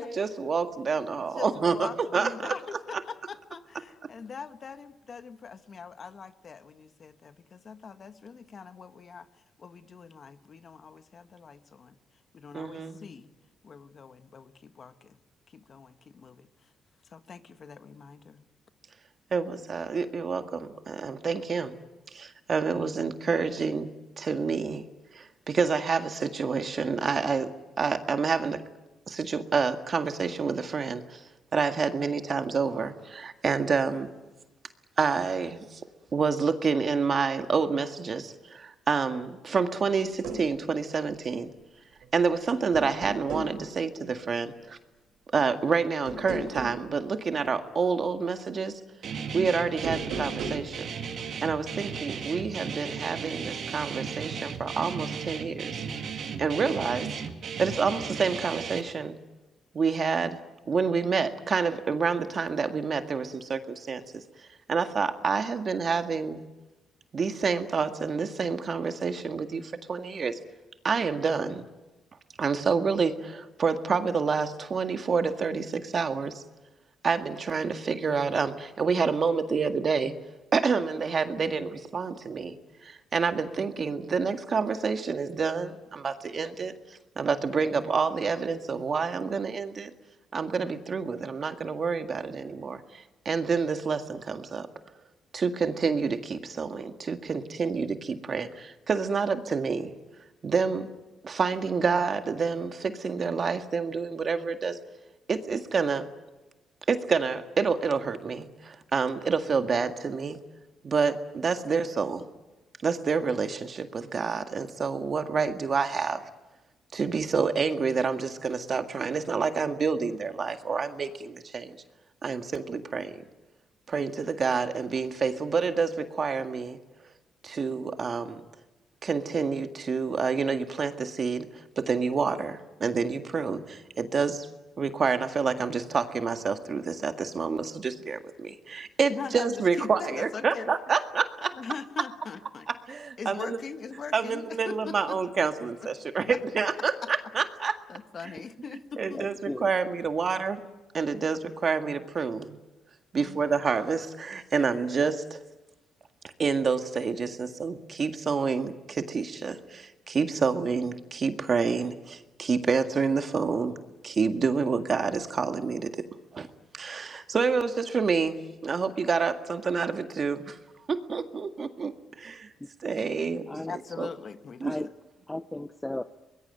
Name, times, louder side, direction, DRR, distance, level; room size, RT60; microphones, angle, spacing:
voice 1, 0.0-2.5 12.5-13.0 19.3-21.7 22.1-23.9 24.2-24.8 25.1-27.5 27.8-28.6 29.1-31.2 31.5-34.1 35.0-35.8 36.1-41.5 42.1-44.8 45.3-48.8 49.3-50.9 51.4-55.8 56.4-57.2 57.6-59.2 59.7-60.4 60.7-64.2 64.7-66.4 67.1-70.4 70.8-71.7 72.4-76.4 77.0-80.2 80.5-82.6 82.8-86.7 87.2-89.9 90.3-94.7 95.3-99.9 100.4-100.9 101.2-104.8 105.3-106.1 106.9-110.4 110.8-112.3 112.8-116.2 116.9-121.8 122.2-123.2 123.9-126.8 127.4-128.4 129.0-134.5 134.8-141.5 142.7-143.6 144.1-147.8 149.0-150.6 150.9-152.6 153.1-155.4 156.4-163.8 164.0-166.1 166.3-166.5 166.7-170.6 170.9-172.5 172.8-174.1 174.6-174.7, right 5 dB, 45° right, 7 dB, 1.9 m, -28 dB
voice 2, 1.4-9.3 9.6-11.9 12.3-13.3 13.6-15.2 15.5-16.5 17.1-18.4 139.1-140.7 141.6-142.7 143.2-145.2 147.9-149.2 153.2-153.6 173.7-174.9, left 5 dB, 45° left, 10 dB, 1.5 m, -42 dB
sound 1, 40.0-40.5 42.0-42.4 42.7-43.6 46.0-46.8 49.7-50.7, right 3 dB, 85° right, 4.6 m, -35 dB
Guitar, 49.0-58.8, right 6 dB, 65° right, 2.4 m, -35 dB
voice 3, 149.1-149.7 172.6-172.7 173.0-173.1 173.5-173.8 174.6-174.9 175.3-176.0, left 1 dB, 10° left, 11 dB, 0.8 m, -35 dB
24.5 x 21.0 x 9.2 m, 1.1 s
cardioid pair, 90°, 0 cm